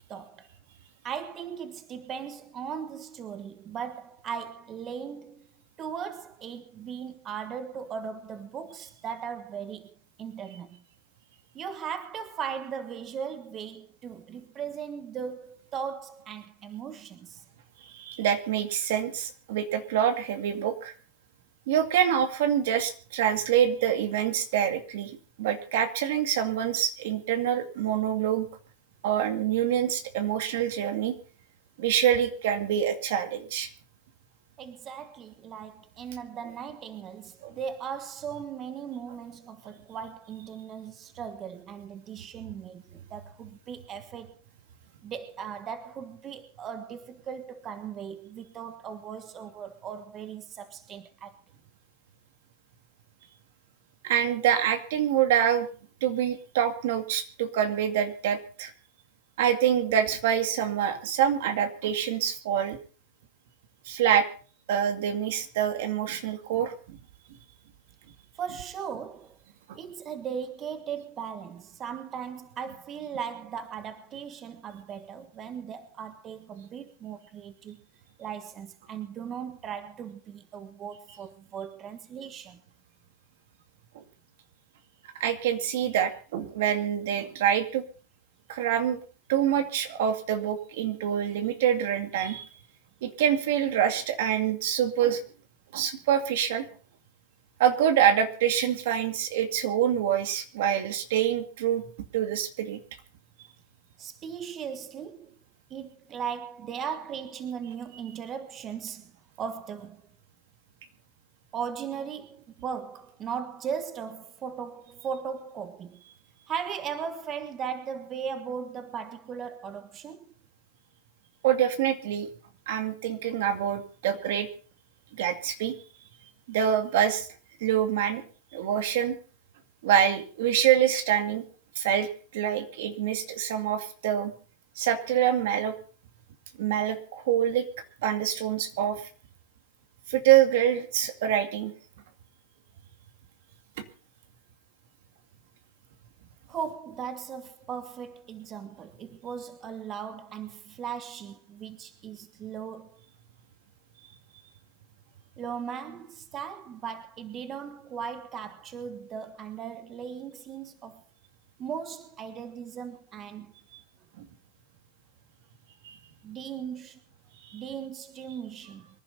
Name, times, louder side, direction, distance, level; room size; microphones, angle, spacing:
voice 1, 0.1-0.5 1.0-5.5 5.8-10.8 11.5-17.4 34.6-44.4 45.0-51.4 68.4-69.4 69.7-77.8 78.2-82.6 104.0-105.3 105.7-109.1 109.4-110.0 111.5-116.0 116.5-120.3 146.5-153.0 155.4-161.0 161.6-163.5 166.2-167.0 167.5-168.9, right 7 dB, 30° right, 1.4 m, -38 dB
voice 2, 17.9-20.9 21.7-28.5 29.0-31.1 31.8-33.7 37.4-37.5 54.0-55.7 56.0-58.7 59.4-62.8 63.9-64.3 64.7-67.0 83.9-84.0 85.1-87.8 88.5-89.0 89.3-92.5 93.0-95.2 95.7-96.7 97.6-101.8 102.1-102.8 121.4-122.3 122.7-124.5 125.2-125.7 126.5-127.3 127.6-128.2 128.5-129.1 129.8-131.4 131.8-134.3 134.8-135.7 136.6-137.6 138.0-139.1 140.1-141.7 164.2-164.3 165.8-166.0, right 10 dB, 70° right, 2.3 m, -26 dB
24.5 x 11.0 x 4.2 m
supercardioid pair, 125°, 0 cm